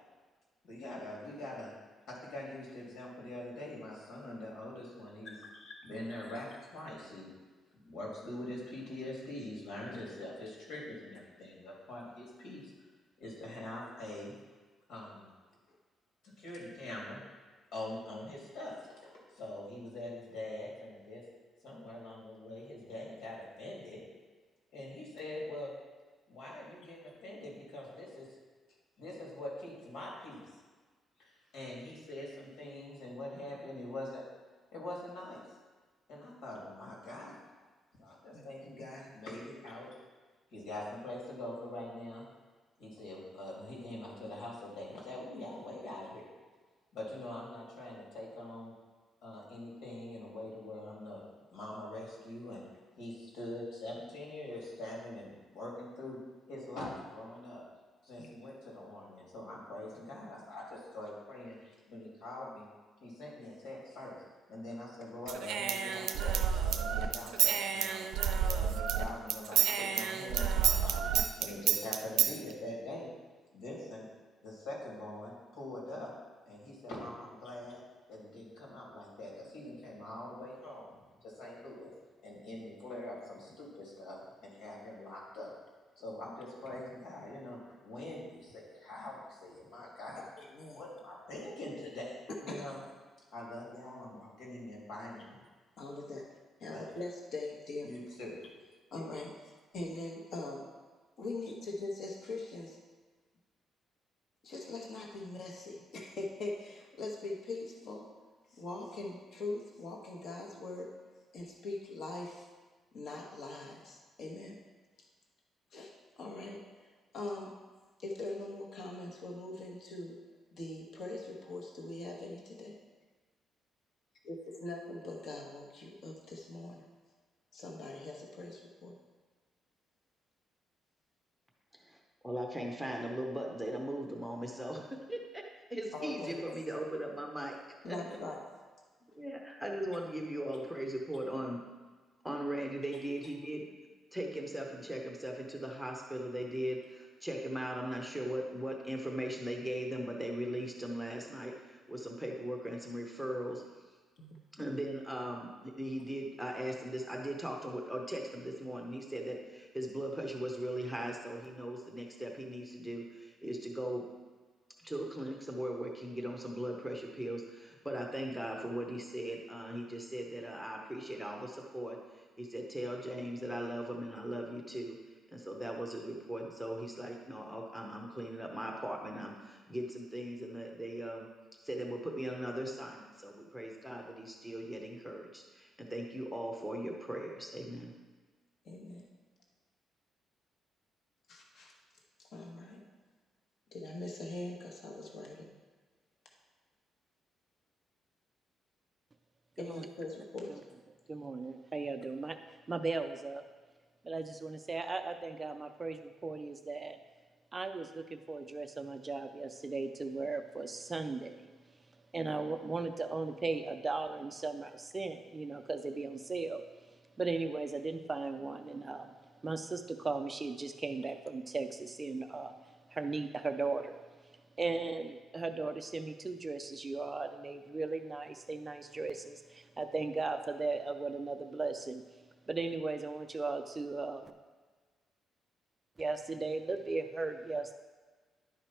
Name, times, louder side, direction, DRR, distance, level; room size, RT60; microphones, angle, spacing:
voice 1, 0.6-1.7 2.1-5.3 5.8-6.5 6.7-7.3 7.7-12.7 13.2-14.3 14.9-15.3 16.4-17.2 17.7-18.7 19.3-21.2 21.6-24.0 24.7-25.7 26.3-28.4 29.0-30.4 31.2-34.2 34.7-35.4 36.1-37.4 37.9-39.9 40.5-42.2 42.8-46.3 46.9-48.7 49.2-51.2 51.5-52.6 53.0-56.2 56.5-57.6 58.0-62.7 63.0-64.2 64.5-68.0 68.3-71.1 71.4-73.1 73.5-74.0 74.4-76.1 76.4-77.8 78.1-81.9 82.2-85.5 86.0-90.3 90.7-92.8 93.3-95.4 96.7-96.9 97.8-98.4, left 1 dB, 85° left, -3 dB, 2.9 m, -44 dB
voice 2, 5.2-5.7 6.2-6.4 38.3-38.4 58.2-58.3 90.4-90.8 92.5-92.7 95.8-97.9 98.9-99.3 99.7-100.6 101.2-102.8 104.4-108.1 108.5-110.9 111.3-112.5 112.9-114.6 115.7-115.9 116.2-117.5 118.0-120.2 120.5-122.7 124.2-126.9 127.5-128.9 135.9-136.4 137.8-138.4 154.2-154.3 188.6-189.1 191.3-191.7 192.2-192.8 193.7-195.5 199.6-200.6, left 2 dB, 50° left, 0 dB, 1.3 m, -42 dB
Human voice / Scissors, 65.3-69.0 69.3-72.3, right 8 dB, 75° right, 0.5 m, -30 dB
voice 3, 132.2-135.4 135.7-138.0 139.2-141.6 142.2-143.7 144.1-153.6 154.5-164.1 164.8-172.0 172.4-175.0 175.3-181.3 181.6-187.9, equal, ahead, 0 dB, 0.8 m, -39 dB
voice 4, 201.1-202.4 202.7-203.4 204.0-207.0 207.5-211.5 212.1-216.6 217.2-219.1 219.4-222.5 222.9-224.0 224.6-232.0 232.5-234.3 236.0-237.7, right 3 dB, 20° right, 7 dB, 0.4 m, -37 dB
10.5 x 5.0 x 4.4 m, 1.4 s
cardioid pair, 175°, 0 cm